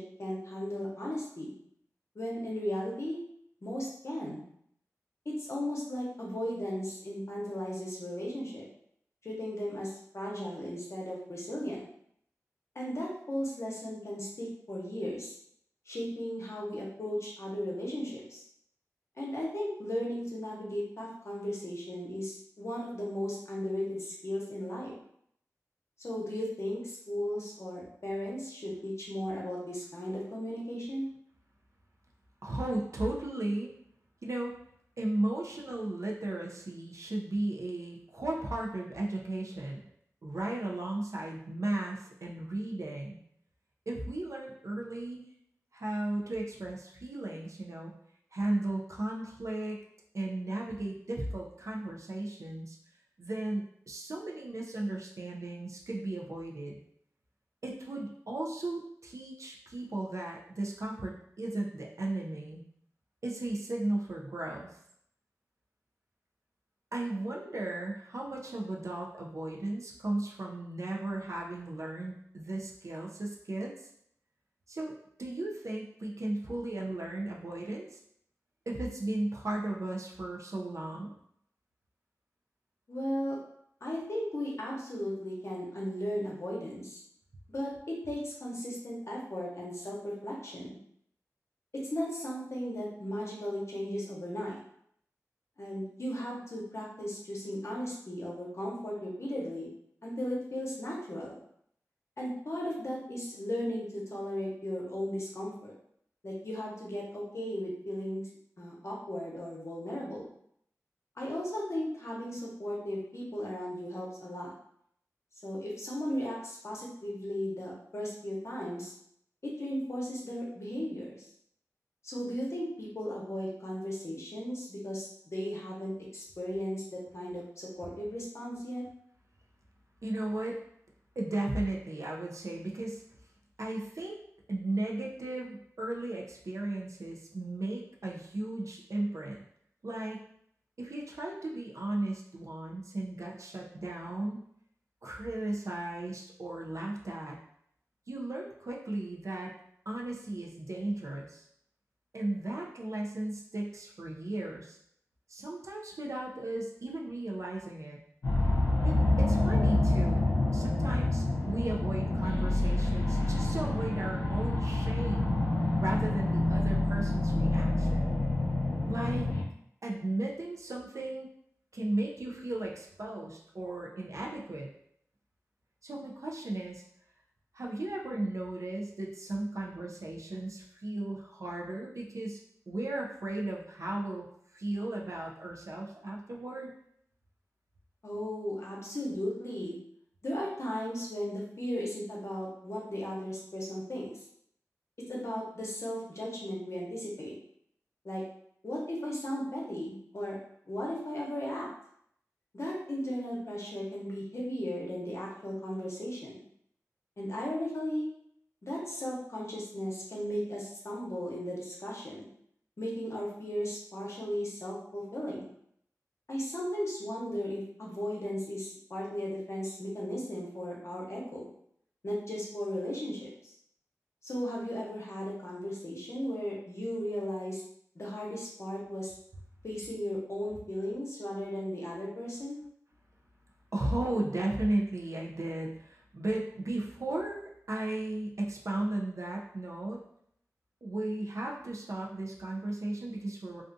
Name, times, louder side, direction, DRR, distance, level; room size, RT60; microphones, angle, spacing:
voice 1, 0.0-1.5 2.1-3.2 3.6-4.4 5.2-8.7 9.2-11.8 12.7-15.3 15.9-18.4 19.2-24.9 26.0-31.1 82.9-83.4 83.8-87.0 87.5-90.8 91.7-94.6 95.6-99.7 100.0-101.4 102.2-105.7 106.2-108.2 108.6-110.2 111.2-114.5 115.4-118.9 119.4-121.3 122.0-128.8 188.0-189.8 190.2-194.2 195.1-197.3 198.0-198.2 198.6-200.4 200.6-201.7 202.5-206.4 207.2-208.1 208.6-212.3 212.8-215.4 216.3-221.5 222.0-223.5 224.2-227.6 227.9-229.1 229.6-232.6, equal, 55° left, -3 dB, 0.8 m, -36 dB
voice 2, 32.4-33.7 34.2-34.5 35.0-39.8 40.2-43.2 43.9-45.2 45.7-47.9 48.3-49.8 50.1-52.8 53.2-56.8 57.6-62.6 63.2-64.7 66.9-73.9 74.7-74.9 75.2-78.0 78.7-81.1 130.0-130.6 131.2-133.0 133.6-134.2 134.5-139.4 139.8-140.2 140.8-144.4 145.0-147.4 148.1-149.5 149.9-151.5 152.1-154.8 155.3-158.0 158.8-165.4 165.8-168.2 168.9-169.3 169.8-171.3 171.7-174.7 175.8-176.8 177.5-182.4 182.7-184.3 184.5-186.7 233.7-237.4 237.7-240.0 240.8-243.6, right 2 dB, 65° right, -1 dB, 0.5 m, -35 dB
sound 1, 158.2-169.4, left 2 dB, 90° left, 0.5 m, -27 dB
2.4 x 2.4 x 2.6 m, 0.69 s
wide cardioid pair, 90°, 6 cm